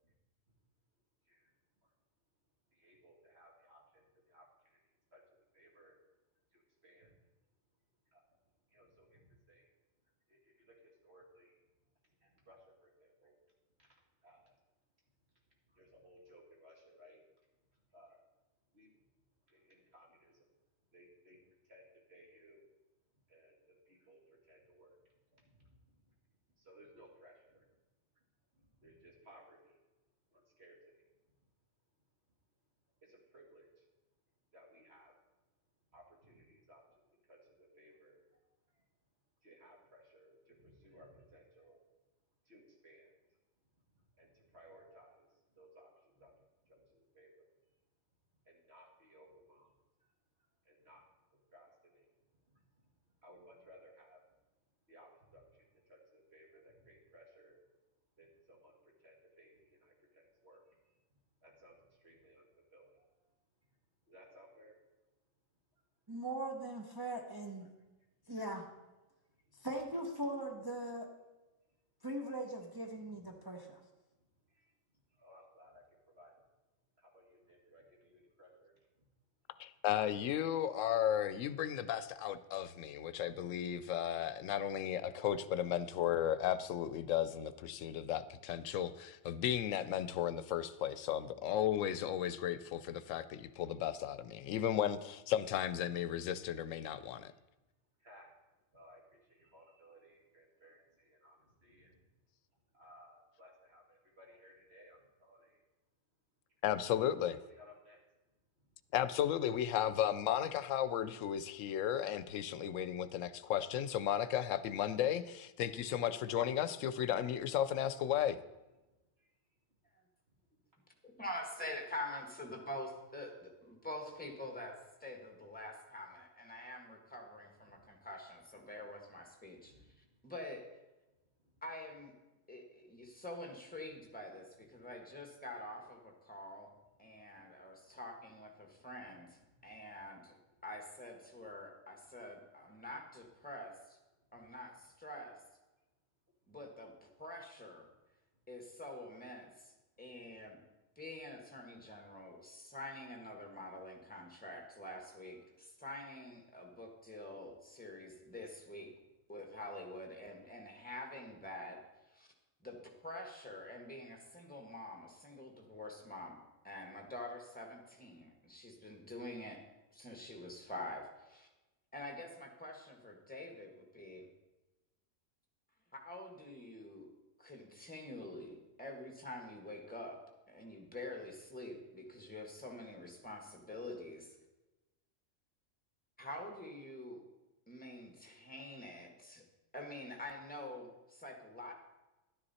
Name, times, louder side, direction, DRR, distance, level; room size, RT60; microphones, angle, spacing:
voice 1, 2.8-4.0 4.3-4.4 5.1-5.2 5.5-6.0 6.8-7.1 8.1-8.2 8.7-9.2 9.5-9.6 11.0-11.5 12.5-12.6 12.8-12.9 13.2-13.3 14.2-14.5 15.8-17.2 17.9-18.2 18.7-18.9 19.5-20.3 20.9-21.4 21.7-21.8 22.1-22.6 23.3-23.5 23.9-24.2 24.5-24.9 26.7-27.6 28.8-29.6 30.6-30.7 33.3-33.7 34.5-35.1 35.9-36.8 37.3-38.2 39.4-41.8 42.5-43.0 44.2-44.3 44.5-45.1 45.6-45.9 46.2-46.3 46.7-46.8 47.2-47.3 48.5-49.7 50.7-51.0 51.5-51.7 53.2-54.2 54.9-55.4 55.9-57.6 58.2-58.7 59.0-59.8 60.4-60.6 61.4-61.7 62.0-62.4 62.7-62.9 64.1-64.7 75.2-75.8 76.2-76.3 77.1-78.7 87.8-88.0 98.0-98.3 98.7-99.0 99.4-101.4 101.6-101.9 102.7-105.5 107.0-107.1 107.6-108.0, equal, 55° right, -1 dB, 2.6 m, -60 dB
voice 2, 66.1-67.7 68.3-68.6 69.6-71.1 72.0-73.8, right 1 dB, 20° right, 1 dB, 0.9 m, -40 dB
voice 3, 79.6-97.3 106.6-107.4 108.9-118.4, left 10 dB, 80° left, 14 dB, 1.0 m, -34 dB
voice 4, 121.0-129.7 130.2-130.6 131.6-132.1 132.5-136.7 137.0-140.4 140.6-144.0 144.3-145.4 146.5-147.9 148.5-150.6 151.0-158.9 159.3-161.8 162.1-162.3 162.6-166.4 166.6-169.6 169.9-171.5 171.9-174.3 175.9-177.1 177.4-180.2 180.5-184.4 186.2-187.2 187.7-189.4 189.7-191.7, left 1 dB, 5° left, 2 dB, 1.5 m, -47 dB
11.5 x 9.7 x 4.2 m, 1.1 s
omnidirectional pair, 1.3 m